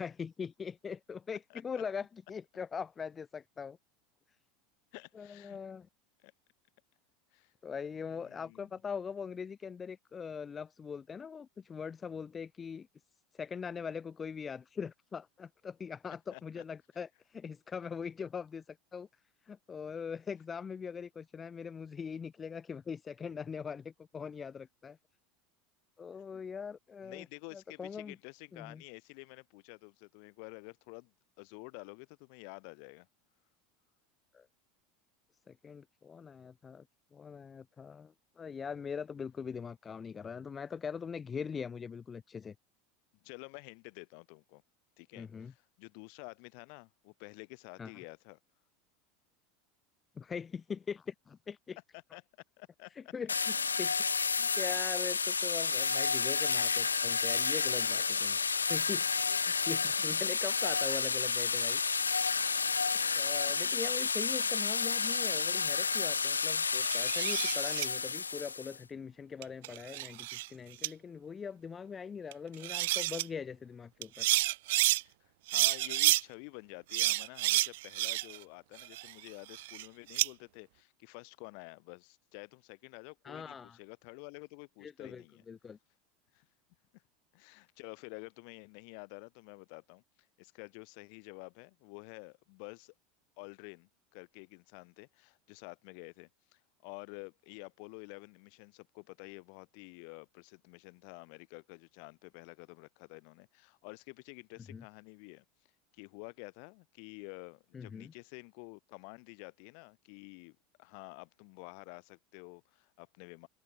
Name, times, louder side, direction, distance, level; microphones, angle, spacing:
voice 1, 0.0-3.8 5.1-5.9 7.6-12.9 13.3-19.1 19.5-25.0 26.0-27.3 27.5-28.2 28.5-28.8 34.3-34.5 35.5-36.8 37.1-42.5 45.2-45.5 47.8-47.9 50.2-51.8 53.0-54.0 54.3-58.4 58.7-59.0 59.4-61.8 63.2-74.3 83.2-83.8 84.8-85.8 104.7-104.8 107.7-108.1, left 6 dB, 25° left, 1.1 m, -42 dB
voice 2, 4.9-5.6 6.2-6.3 7.3-7.5 8.1-8.7 16.3-16.6 26.3-26.4 27.0-31.1 31.4-33.1 43.2-44.6 45.0-48.4 51.9-52.2 52.6-53.1 58.1-58.2 63.5-64.0 75.0-85.4 86.3-86.4 87.3-90.0 90.4-92.9 93.4-105.4 105.9-113.5, left 40 dB or more, 60° left, 2.8 m, -50 dB
Pipe Cutter - Stereo, 53.3-68.8, left 5 dB, 90° left, 0.7 m, -31 dB
sound 1, 66.8-67.9 69.4-70.5 70.8-70.9 72.3-72.4 72.6-73.2 74.0-75.0 75.5-76.2 76.9-78.4 78.8-80.3, right 19 dB, 65° right, 0.6 m, -30 dB
hypercardioid pair, 80°, 0 cm